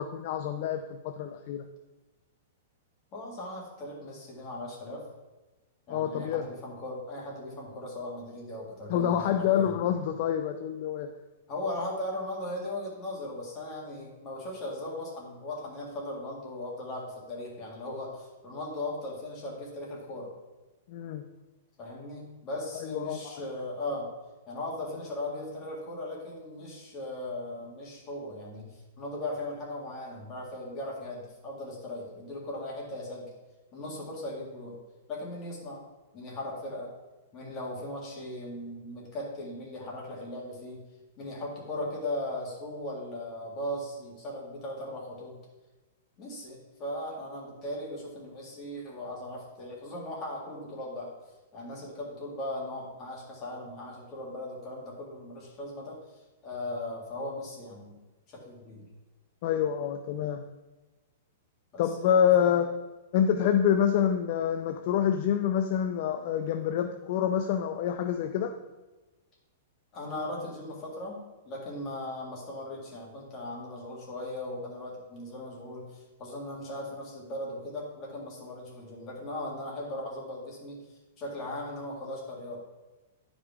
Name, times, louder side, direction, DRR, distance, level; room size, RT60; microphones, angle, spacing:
voice 1, 0.0-1.7 5.9-6.4 8.9-11.1 20.9-21.2 22.9-23.4 59.4-60.4 61.8-62.7 63.1-68.5, left 9 dB, 45° left, 7 dB, 0.4 m, -27 dB
voice 2, 3.1-5.0 5.9-9.8 11.5-20.3 21.8-24.1 24.5-33.3 33.7-34.8 35.1-35.8 36.1-36.9 37.3-40.8 41.2-45.4 46.2-51.1 51.5-56.0 56.4-58.0 58.3-58.9 61.7-62.6 69.9-71.2 71.5-80.8 81.2-82.6, left 1 dB, 25° left, -3 dB, 1.9 m, -38 dB
9.9 x 4.9 x 3.5 m, 1.1 s
supercardioid pair, 165°, 0 cm